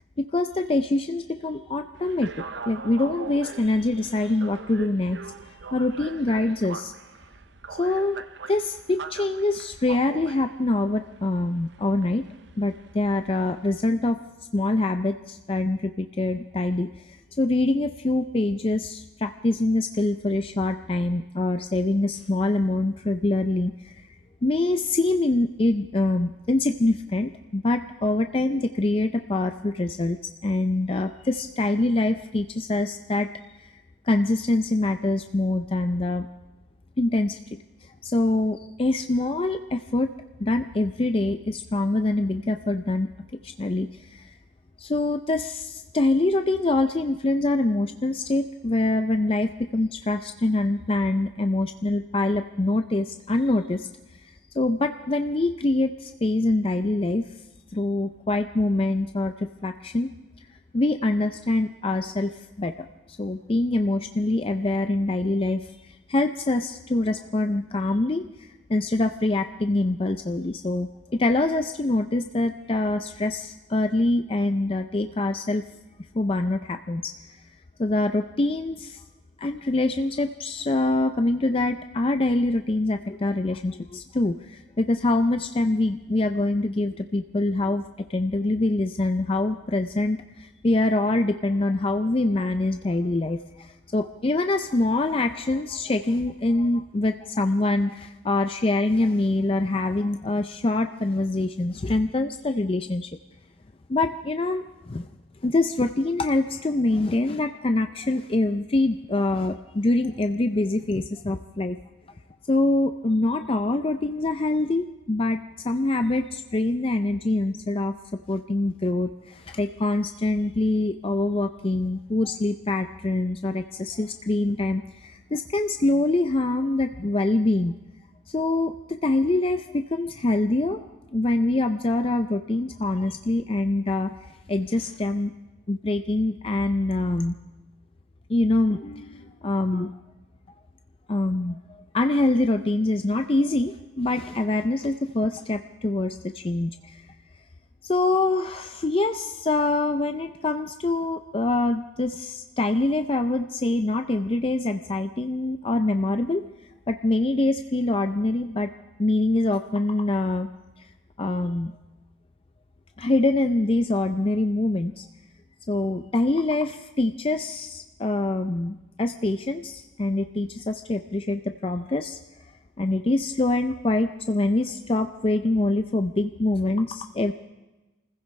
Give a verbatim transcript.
because the decisions become automatic. Like we don't waste energy deciding what to do next. Our routine guides us. So this big changes rarely happen over um, overnight, but they are a result of small habits and repeated daily. So reading a few pages, practicing a skill for a short time, or saving a small amount regularly may seem in, in, um, insignificant, but over time they create a powerful results. And uh, this daily life teaches us that consistency matters more than the intensity. So a small effort done every day is stronger than a big effort done occasionally. So this daily routines also influence our emotional state where when life becomes rushed and unplanned, emotional pile up noticed, unnoticed. So but when we create space in daily life through quiet moments or reflection, we understand ourselves better. So being emotionally aware in daily life helps us to respond calmly instead of reacting impulsively. So it allows us to notice that uh, stress early and uh, take ourselves before burnout happens. So the routines and relationships, uh, coming to that, our daily routines affect our relationships too. Because how much time we, we are going to give to people, how attentively we listen, how present we are, all depend on how we manage daily life. So even a small actions, checking in with someone or sharing a meal or having a short conversation strengthens the relationship. But you know, this routine helps to maintain that connection every uh, during every busy phases of life. So not all routines are healthy, but some habits drain the energy instead of supporting growth, like constantly overworking, poor sleep patterns, or excessive screen time. This can slowly harm that well-being. So the daily life becomes healthier when we observe our routines honestly and uh, adjust them, breaking and um, you know um, um, unhealthy routines is not easy, but awareness is the first step towards the change. So, yes, uh, when it comes to uh, this daily life, I would say not every day is exciting or memorable, but many days feel ordinary, but meaning is often uh, um, hidden in these ordinary moments. So, daily life teaches um, us patience and it teaches us to appreciate the progress. And it is slow and quiet. So, when we stop waiting only for big moments,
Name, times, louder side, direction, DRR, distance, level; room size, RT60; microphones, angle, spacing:
voice 1, 0.2-5.2 5.7-6.9 7.8-8.2 8.5-12.2 12.6-14.2 14.5-23.9 24.4-33.3 33.6-33.7 34.0-36.3 37.0-37.4 38.0-40.1 40.4-43.1 43.4-44.3 44.8-53.9 54.5-57.3 57.7-60.1 60.7-65.7 66.1-68.2 68.7-75.6 76.1-77.1 77.8-79.0 79.4-103.1 103.9-105.1 105.4-111.8 112.5-115.4 115.6-117.9 118.3-127.7 128.3-130.8 131.1-134.1 134.5-135.3 135.7-137.3 138.3-140.0 141.1-147.0 147.8-156.4 156.9-158.7 159.0-160.5 161.2-161.7 163.0-165.0 165.7-172.2 172.8-177.3, left 2 dB, 30° left, 7 dB, 0.4 m, -25 dB
sound 1, 1.9-13.8, right 5 dB, 65° right, 0.6 m, -41 dB
28.0 x 15.5 x 3.2 m, 1.1 s
head